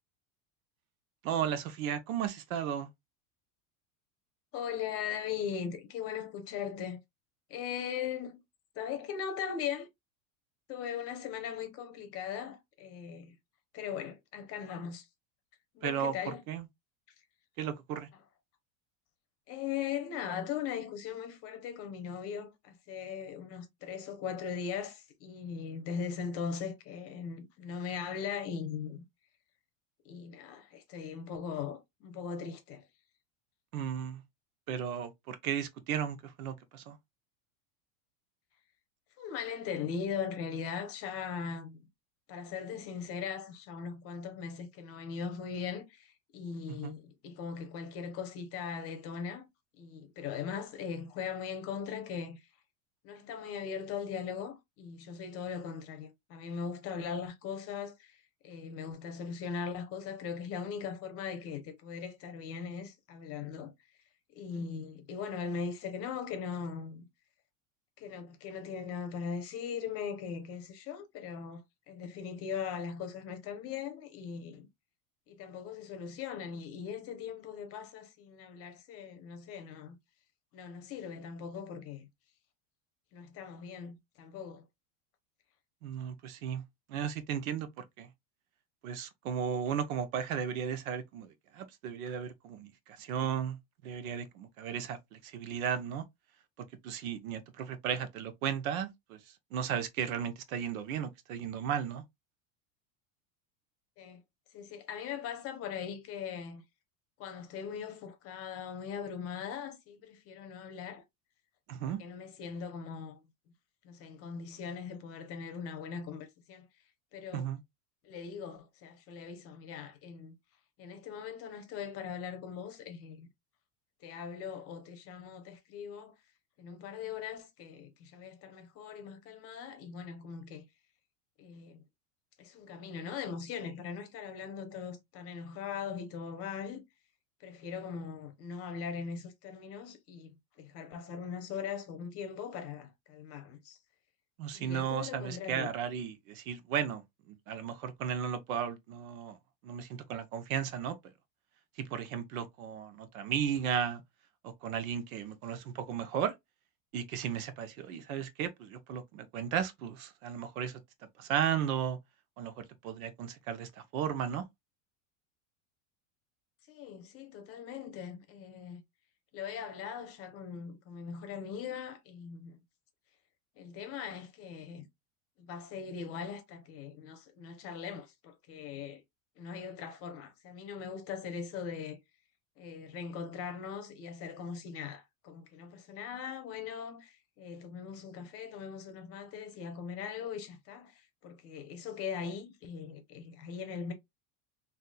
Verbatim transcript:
Hola Sofía, ¿cómo has estado? Hola David, qué bueno escucharte. Eh, sabes que no tan bien, tuve una semana muy complicada, eh, pero bueno, acá andamos. ¿Vos qué Pero, ¿por tal? qué? ¿Qué es lo que ocurre? Eh, nada, tuve una discusión muy fuerte con mi novio hace unos tres o cuatro días y desde ese entonces que no me habla y, y nada, estoy un poco, un poco triste. Mm, pero, ¿por qué discutieron? ¿Qué fue lo que pasó? Fue un malentendido, en realidad, ya, para serte sincera, hace ya unos cuantos meses que no venimos muy bien Ujú. y, y como que cualquier cosita detona, y, pero además eh, juega muy en contra que no está muy abierto al diálogo y yo soy todo lo contrario. A mí me gusta hablar las cosas, eh, me gusta solucionar las cosas, creo que es la única forma de que de poder estar bien es hablando. Y, y bueno, él me dice que no, que no que no, que no tiene nada para decirme, que qué sé yo, pero en definitiva las cosas no están bien y, y tampoco se solucionan. Y, y este tiempo que pasa sin hablarse, no sé, no, no nos sirve tampoco porque no estamos bien tampoco. No, pues sí, eso sí te entiendo porque, pues, como uno como pareja debería de saber como de que, ah, pues debería de haber comunicación, debería de como que haber esa flexibilidad, ¿no? Porque pues si ni a tu propia pareja te lo cuenta, pues no sabes qué realmente está yendo bien o qué está yendo mal, ¿no? Sí, sí, sí. A mí me pasa por ahí que cuando estoy muy ofuscada o muy abrumada, sí prefiero no hablar Ujú. porque no me siento como, no sé, en condiciones de poder tener una buena conversación. Pero Ujú. le digo, o sea, yo le aviso, mira, en, en este momento no estoy para hablar con vos, eh, te hablo o te llamo o te escribo en un par de horas que, que ya voy a estar mejor y más calmada. Y bueno, como que eh, es un camino, ¿no? De emociones, para no estar hablando todos tan enojados y todo mal. Prefiero como no hablar en esos términos y dejar pasar unas horas o un tiempo para calmarnos. O si Y él no todo lo sabes qué contrario. agarrar y decir, bueno, a lo mejor con él no lo puedo, habl- no, no me siento con la confianza, ¿no? Pero si, por ejemplo, con otra amiga o con alguien que me conoce un poco mejor y que sí me sepa decir, oye, ¿sabes qué? Pues yo por lo que me cuentas, pues a lo mejor eso te está pasando, o a lo mejor te podría aconsejar de esta forma, ¿no? Sí, sí, totalmente. Eh, lo he hablado ya con, con mi mejor amiga y el tema es que va a seguir igual hasta que no, s- no charlemos, porque no hay otra forma. O sea, a mí no me gusta hacer eso de eh, reencontrarnos y hacer como si nada, como que no pasó nada, bueno, eh, tomemos un café, tomemos unos mates y a comer algo y ya está, porque eso queda ahí, eh, eh, ahí en el medio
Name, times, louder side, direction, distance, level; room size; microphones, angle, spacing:
voice 1, 1.2-2.9 15.8-16.7 17.6-18.1 33.7-34.2 34.7-37.0 46.8-46.9 85.8-86.6 86.9-88.1 88.8-92.7 93.0-93.6 93.8-96.0 96.8-99.2 99.5-102.0 111.7-112.0 117.3-117.6 144.4-149.4 149.6-151.0 151.8-154.0 154.4-156.3 156.9-160.8 161.2-162.0 162.4-164.4, right 8 dB, 85° right, 0.9 m, -35 dB
voice 2, 4.5-7.0 7.5-8.4 8.8-9.9 10.7-13.4 13.7-15.1 15.7-16.4 19.5-29.0 30.0-32.9 39.2-41.9 42.3-49.5 49.8-52.4 53.0-63.7 64.4-67.1 68.0-74.7 75.3-80.0 80.5-82.1 83.1-84.6 104.0-104.2 104.5-106.6 107.2-111.0 111.8-113.2 113.8-116.7 117.1-117.5 118.0-120.3 120.8-123.3 124.0-126.1 126.6-130.6 131.4-131.8 132.4-136.8 137.4-143.8 144.5-145.7 166.7-168.8 169.3-172.6 173.6-174.9 175.4-179.0 179.4-182.0 182.6-193.9, left 7 dB, 35° left, 0.8 m, -40 dB
4.1 x 2.7 x 2.3 m
supercardioid pair, 155°, 41 cm